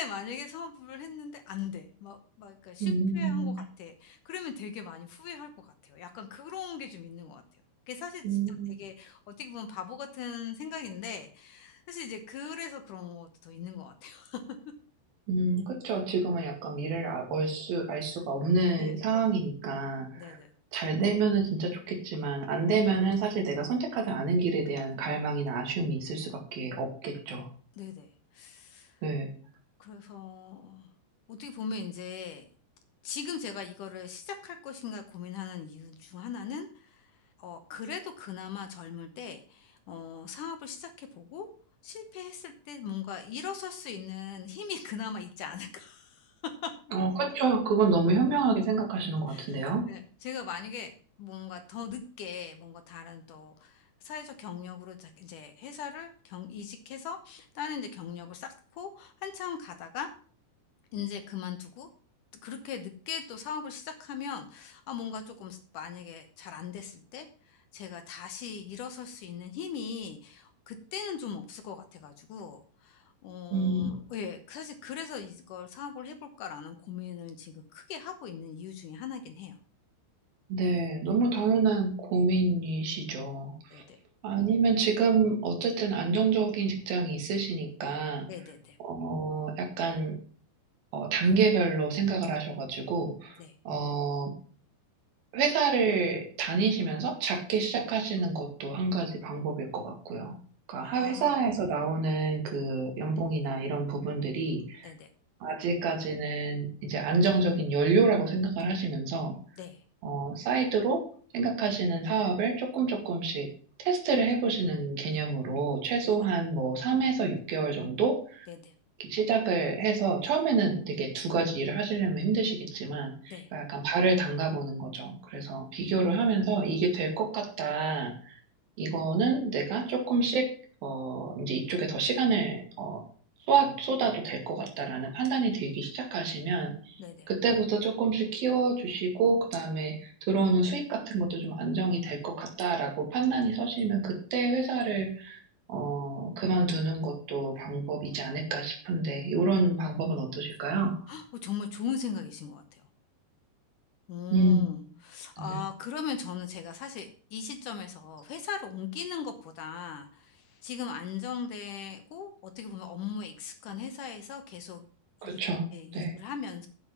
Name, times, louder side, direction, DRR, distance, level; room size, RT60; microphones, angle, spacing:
voice 1, 0.0-7.4 7.9-14.4 18.8-19.2 20.2-20.5 27.8-29.0 29.8-30.9 31.3-32.5 33.0-37.0 37.4-41.5 41.8-46.7 49.3-60.1 60.9-61.9 62.4-79.6 83.7-84.0 88.3-88.8 93.4-93.5 100.8-101.3 104.8-105.1 109.6-109.8 116.0-116.2 118.5-118.7 123.3-123.5 137.0-137.3 151.1-152.8 154.1-164.8 165.2-165.4 165.7-166.7, left 7 dB, 70° left, 7 dB, 2.0 m, -40 dB
voice 2, 2.8-3.6 8.2-8.8 15.3-20.4 20.7-27.5 29.0-29.3 46.9-49.9 73.5-73.9 80.5-83.8 84.2-88.3 88.8-90.2 90.9-93.4 93.7-94.3 95.3-100.4 100.7-104.9 105.4-109.4 110.0-111.1 111.3-113.5 113.8-118.5 119.0-128.4 128.8-130.5 130.8-133.0 133.5-137.0 137.3-145.4 145.7-150.9 154.3-154.7 155.4-155.6 165.2-166.2, right 4 dB, 60° right, 3 dB, 3.9 m, -28 dB
8.2 x 7.6 x 7.2 m, 0.43 s
omnidirectional pair, 5.0 m